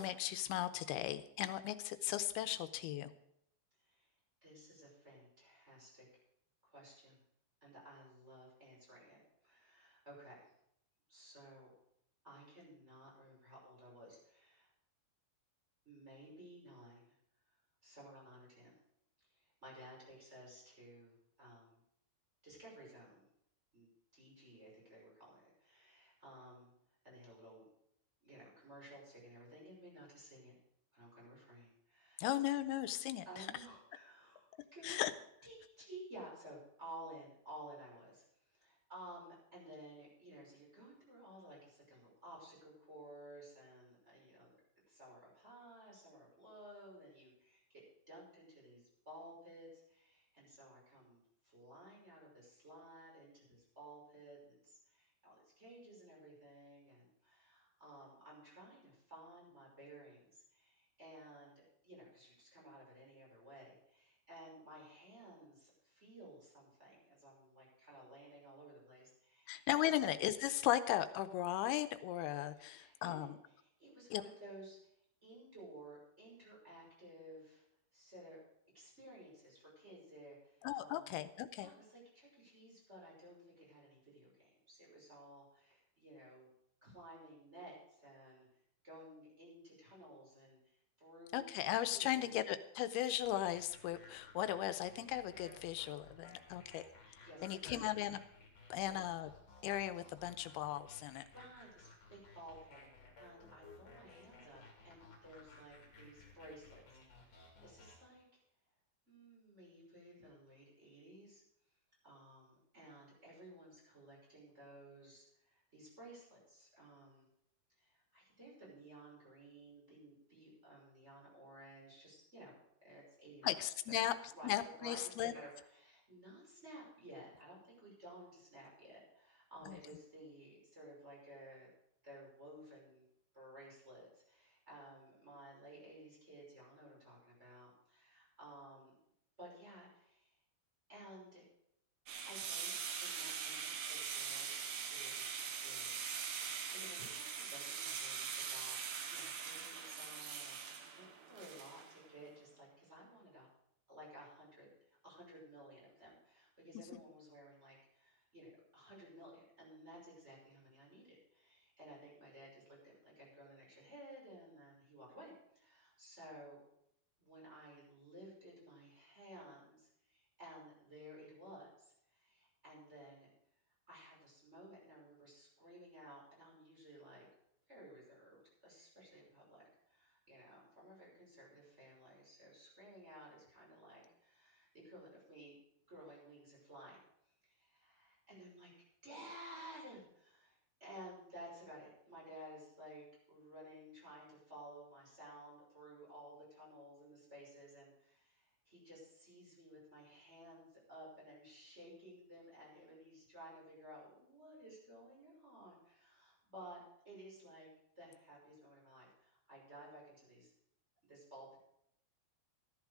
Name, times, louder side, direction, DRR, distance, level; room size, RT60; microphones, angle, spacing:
voice 1, 0.0-3.1 32.2-33.2 34.8-35.1 69.5-73.3 74.1-74.2 80.6-81.7 91.3-96.8 97.1-98.2 98.7-99.3 99.6-101.2 123.4-124.1 124.4-125.3 129.7-129.8, left 13 dB, 90° left, 11 dB, 2.6 m, -37 dB
voice 2, 4.4-6.1 6.6-7.2 7.6-10.5 11.1-11.7 12.2-14.7 15.9-17.1 17.8-18.8 19.3-21.8 22.4-23.2 23.7-26.7 27.0-27.7 28.2-30.6 30.9-32.4 33.2-35.0 35.4-38.2 38.5-44.5 44.9-51.2 51.5-69.9 72.5-74.9 75.2-77.6 77.9-78.4 78.7-81.1 81.5-86.5 86.8-88.5 88.8-91.5 91.9-92.3 97.2-97.8 98.6-99.0 101.3-106.8 107.2-108.4 109.1-111.4 112.0-117.3 117.8-123.5 123.9-131.7 132.0-133.1 133.3-138.9 139.4-140.4 140.9-141.4 142.3-146.0 146.3-148.8 149.1-153.5 153.9-166.6 167.2-173.3 173.9-177.3 177.7-185.6 185.9-187.0 187.4-188.7 189.0-193.0 193.3-207.7 208.0-210.5 211.1-211.6, right 1 dB, 15° right, -4 dB, 5.9 m, -56 dB
sound 1, 93.2-108.0, left 3 dB, 40° left, 3.5 m, -60 dB
sound 2, 142.1-152.1, right 7 dB, 65° right, 2.6 m, -42 dB
14.0 x 11.0 x 5.0 m, 0.74 s
omnidirectional pair, 4.4 m